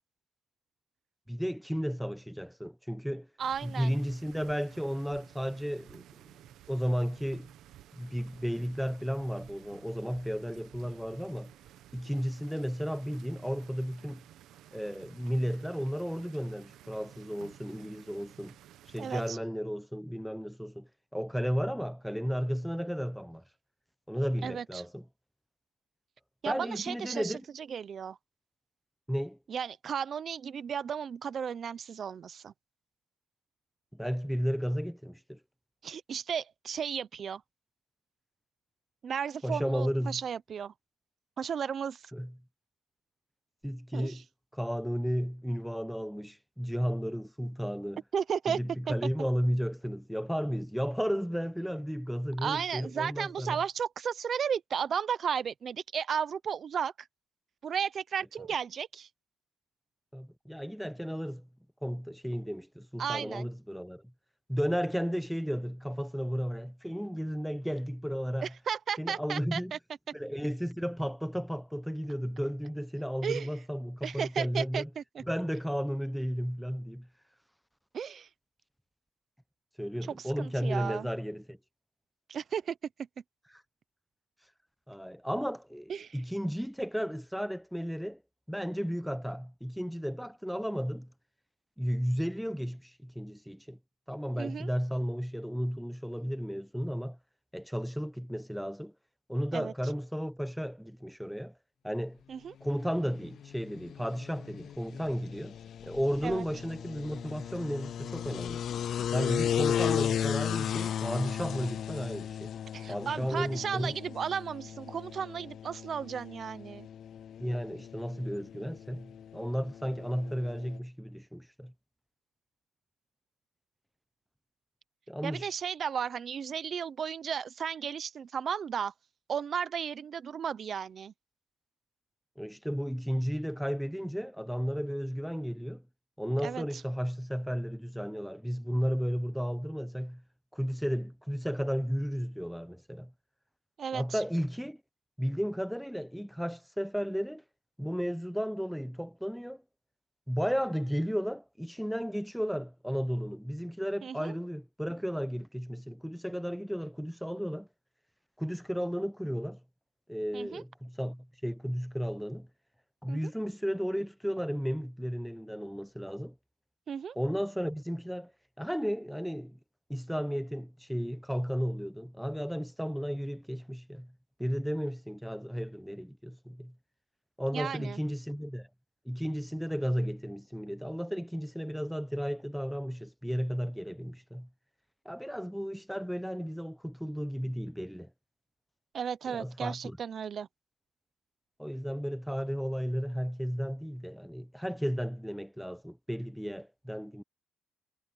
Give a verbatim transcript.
Bir de kimle savaşacaksın? Çünkü Aynen. birincisinde belki onlar sadece o zamanki bir beylikler falan vardı o zaman. O zaman feodal yapılar vardı ama ikincisinde mesela bildiğin Avrupa'da bütün e, milletler onlara ordu göndermiş. Fransız olsun, İngiliz olsun, şey Evet. Cermenleri olsun, bilmem nesi olsun. Ya o kale var ama kalenin arkasında ne kadar adam var? Onu da bilmek Evet. lazım. Ya Bence bana şey de ilkini denedir. şaşırtıcı geliyor. Ne? Yani Kanuni gibi bir adamın bu kadar önlemsiz olması. Belki birileri gaza getirmiştir. İşte şey yapıyor. Paşam Merzifonlu alırız. paşa yapıyor. Paşalarımız Siz ki Kanuni ünvanı almış cihanların sultanı gidip bir kaleyi mi alamayacaksınız? Yapar mıyız? Yaparız be falan deyip gaza verip Aynen. verip ondan Zaten bu sonra savaş çok kısa sürede bitti. Adam da kaybetmedik. E Avrupa uzak. Buraya tekrar e, kim tabii, gelecek? tabii. Ya giderken alırız komuta şeyin demişti. Sultanım Aynen. alırız buraları. Dönerken de şey diyordur kafasına vura vura. Senin yüzünden geldik buralara. Seni aldırdı. Böyle ensesine patlata patlata gidiyordur. Döndüğümde seni aldırmazsam bu kafanı kellenden ben de kanuni değilim falan deyip söylüyordur. Çok Oğlum sıkıntı kendine ya. mezar yeri seç. Ay, ama e, ikinciyi tekrar ısrar etmeleri bence büyük hata. İkinci de baktın alamadın. Y- yüz elli yıl geçmiş ikincisi için. Tamam Hı belki hı. ders almamış ya da unutulmuş olabilir mevzunun ama e, çalışılıp gitmesi lazım. Onu da Kara Evet. Mustafa Paşa gitmiş oraya. Yani Hı hı. komutan da değil, şey de değil, padişah da değil, komutan gidiyor. E, ordunun Evet. başındaki bir motivasyon mevzusu çok önemli. Yani bir komutanla gitsen ayrı bir şey, padişahla gitsen ayrı bir şey. Abi Padişahın padişahla olursun gidip alamamışsın. Komutanla gidip nasıl alacaksın yani? yani işte nasıl bir özgüvense. Onlar da sanki anahtarı verecekmiş gibi düşünmüşler. Ya bir de Yanlış. şey de var hani yüz elli yıl boyunca sen geliştin tamam da onlar da yerinde durmadı yani. İşte bu ikinciyi de kaybedince adamlara bir özgüven geliyor. Ondan sonra Evet. işte Haçlı seferleri düzenliyorlar. Biz bunları böyle burada aldırmadıysak Kudüs'e de, Kudüs'e kadar yürürüz diyorlar mesela. Hatta Evet. ilki bildiğim kadarıyla ilk Haçlı seferleri bu mevzudan dolayı toplanıyor. Bayağı da geliyorlar. İçinden geçiyorlar Anadolu'nun. Bizimkiler Hı hep hı. ayrılıyor. Bırakıyorlar gelip geçmesini. Kudüs'e kadar gidiyorlar. Kudüs'ü alıyorlar. Kudüs Krallığı'nı kuruyorlar. Hı Ee, hı. kutsal şey Kudüs Krallığı'nı. Hı hı. Uzun bir sürede orayı tutuyorlar. Memlüklerin elinden olması lazım. Hı hı. Ondan sonra bizimkiler hani hani İslamiyet'in şeyi kalkanı oluyordun. Abi adam İstanbul'dan yürüyüp geçmiş ya. Bir de dememişsin ki hayırdır nereye gidiyorsun diye. Ondan sonra Yani. ikincisinde de ikincisinde de gaza getirmişsin milleti. Allah'tan ikincisine biraz daha dirayetli davranmışız. Bir yere kadar gelebilmişler. Ya biraz bu işler böyle hani bize okutulduğu gibi değil belli. Evet Biraz evet farklı. gerçekten öyle. O yüzden böyle tarih olayları herkesten değil de yani herkesten dinlemek lazım. Belli bir yerden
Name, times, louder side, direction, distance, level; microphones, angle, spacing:
voice 1, 1.3-3.3 3.6-6.1 6.7-7.5 8.0-11.5 11.9-14.2 14.7-18.6 18.9-23.4 24.1-25.0 26.4-27.4 29.1-29.4 33.9-35.4 39.4-40.2 42.1-42.3 43.6-44.2 44.5-48.0 48.5-53.6 60.1-61.5 61.8-64.0 64.5-68.5 69.0-69.7 70.1-74.9 75.2-77.1 79.8-81.6 83.5-83.6 84.9-88.2 88.5-91.1 91.8-93.8 94.1-97.2 97.5-98.9 99.3-101.5 101.8-102.2 102.6-105.6 105.8-108.7 109.1-112.5 112.9-113.9 117.4-121.7 125.1-125.5 132.4-135.8 136.2-140.2 140.5-143.1 143.9-144.8 145.2-147.4 147.8-149.6 150.3-157.7 158.4-159.6 160.1-162.5 163.0-166.3 167.2-168.3 168.6-169.6 169.9-174.1 174.4-176.7 177.4-178.7 179.1-184.5 185.0-188.1 189.3-190.0 191.6-197.2, equal, ahead, 0.9 m, -33 dB
voice 2, 3.4-4.0 19.0-19.4 24.4-24.8 26.4-28.2 29.5-32.5 35.8-37.4 39.0-40.7 41.4-42.0 43.9-44.2 48.1-48.6 48.9-49.0 52.4-57.1 57.6-59.1 63.0-63.5 68.4-69.8 73.2-73.5 74.0-75.2 77.9-78.3 80.2-81.1 82.3-82.8 85.9-86.2 94.4-94.7 99.5-99.7 102.3-102.5 106.2-106.4 109.3-109.4 112.7-116.9 125.2-128.9 129.3-131.1 136.4-136.6 143.8-144.2 154.0-154.3 160.3-160.6 163.1-163.3 166.9-167.2 177.5-178.0 188.9-190.5, right 7 dB, 55° right, 0.8 m, -34 dB
sound 1, 3.4-19.3, right 12 dB, 85° right, 1.3 m, -55 dB
sound 2, 102.7-120.8, left 9 dB, 65° left, 0.3 m, -36 dB
cardioid pair, 90°, 0 cm